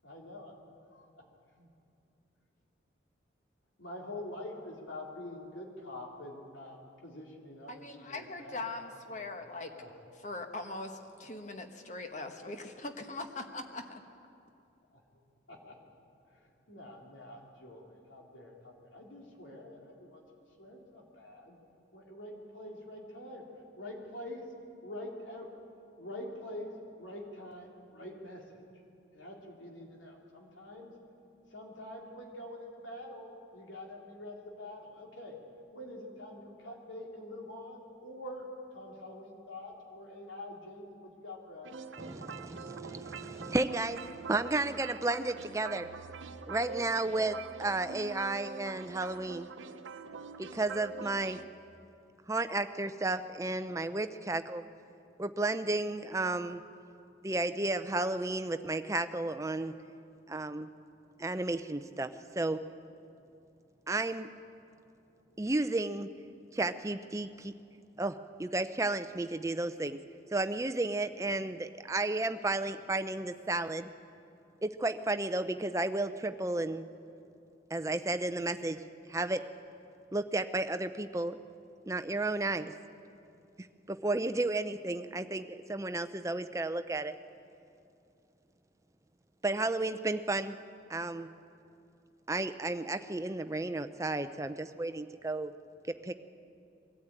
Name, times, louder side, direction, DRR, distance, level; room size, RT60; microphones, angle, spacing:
voice 1, 0.0-0.5 1.6-1.7 3.8-9.3 9.7-10.1 14.9-15.0 15.5-15.8 16.3-20.2 20.6-21.6 21.9-23.4 23.7-24.4 24.8-25.5 26.0-28.6 29.1-30.9 31.5-35.4 35.7-38.5 38.7-41.7, left 1 dB, 90° left, -1 dB, 3.2 m, -46 dB
voice 2, 7.7-9.7 10.1-13.9, left 2 dB, 40° left, 5 dB, 1.3 m, -41 dB
sound 1, 41.6-51.4, right 5 dB, 85° right, 0.9 m, -44 dB
voice 3, 42.0-44.0 44.3-45.9 46.5-49.5 50.4-51.4 52.3-54.6 55.2-56.6 57.2-59.7 60.3-60.7 61.2-62.1 62.4-62.6 63.9-64.3 65.4-66.1 66.5-67.5 68.0-70.0 70.3-73.9 74.6-76.9 77.7-78.8 79.1-79.4 80.1-81.4 81.9-82.7 83.6-87.2 89.4-90.6 90.9-91.3 92.3-95.5 96.0-96.1, right 2 dB, 15° right, 10 dB, 0.5 m, -33 dB
22.0 x 13.5 x 8.9 m, 2.6 s
head